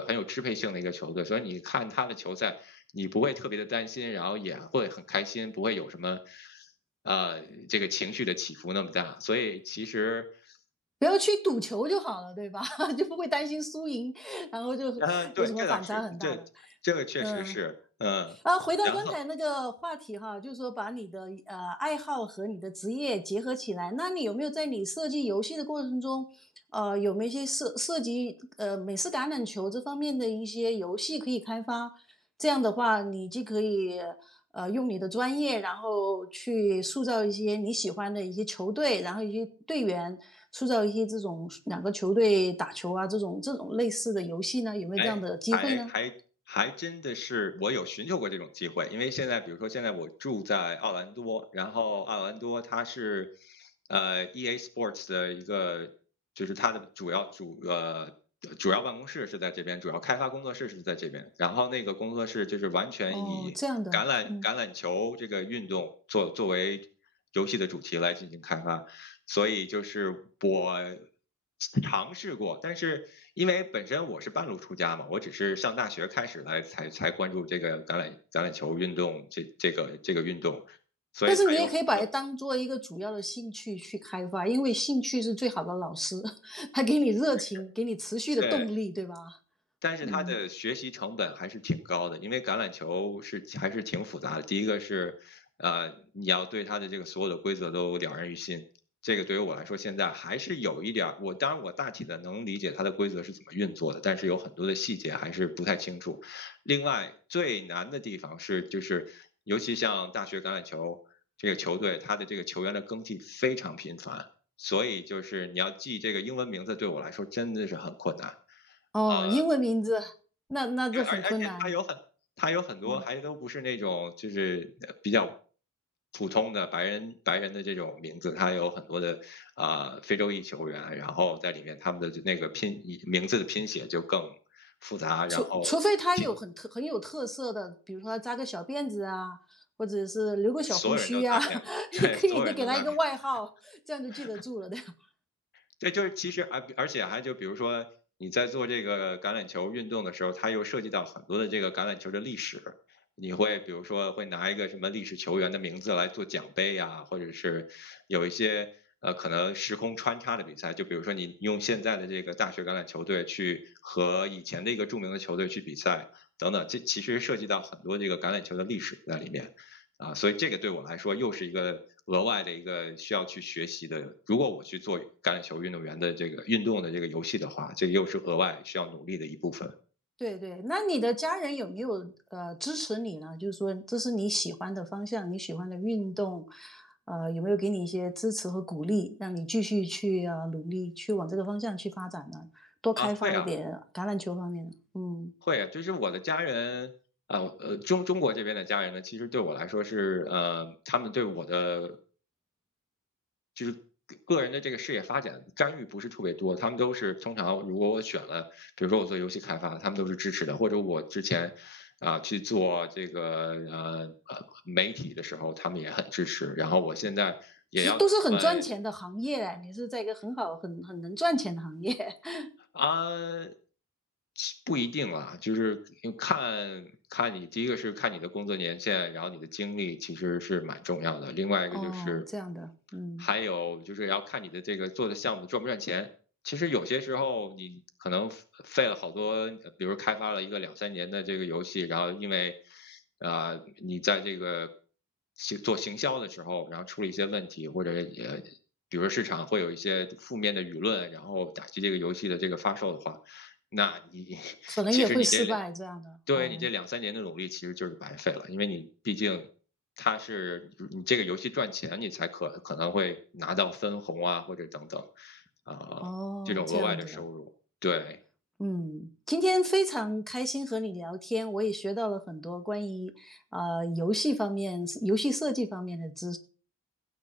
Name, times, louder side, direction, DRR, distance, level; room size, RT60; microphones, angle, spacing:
voice 1, 0.0-6.7 7.0-10.2 15.0-16.4 16.8-17.7 18.0-18.4 18.8-19.1 45.0-45.2 45.5-46.1 46.5-55.9 56.4-58.1 58.4-63.5 63.9-66.8 67.3-71.0 71.6-80.8 81.1-81.7 81.9-82.0 88.4-88.6 89.8-98.6 99.0-111.0 111.4-114.3 114.6-118.3 119.1-119.4 120.9-121.8 122.4-125.3 126.1-135.8 136.2-136.3 140.7-141.6 141.9-142.8 144.1-144.3 145.8-147.8 148.2-152.7 153.2-158.7 159.0-171.8 172.1-179.7 193.0-193.5 195.4-196.9 197.3-202.0 203.6-203.8 204.1-218.0 218.3-218.6 222.7-223.5 224.4-225.8 226.0-232.2 233.2-236.1 236.4-244.7 245.4-248.6 248.9-255.5 256.3-259.5 260.0-266.1 266.5-267.5 267.8-268.2, left 4 dB, 45° left, 11 dB, 1.0 m, -31 dB
voice 2, 11.0-15.0 15.4-16.4 17.2-17.6 18.4-26.3 26.7-31.9 32.4-34.1 34.5-40.3 40.5-45.9 63.1-64.0 64.3-64.4 81.3-89.4 90.1-90.3 118.9-120.1 120.5-121.7 122.9-123.0 135.4-139.4 139.8-144.9 180.2-192.5 192.8-195.3 217.8-222.5 231.7-233.3 254.7-256.7 266.0-267.2 268.6-276.4, equal, ahead, 6 dB, 1.9 m, -31 dB
16.5 x 9.4 x 5.8 m, 0.38 s
head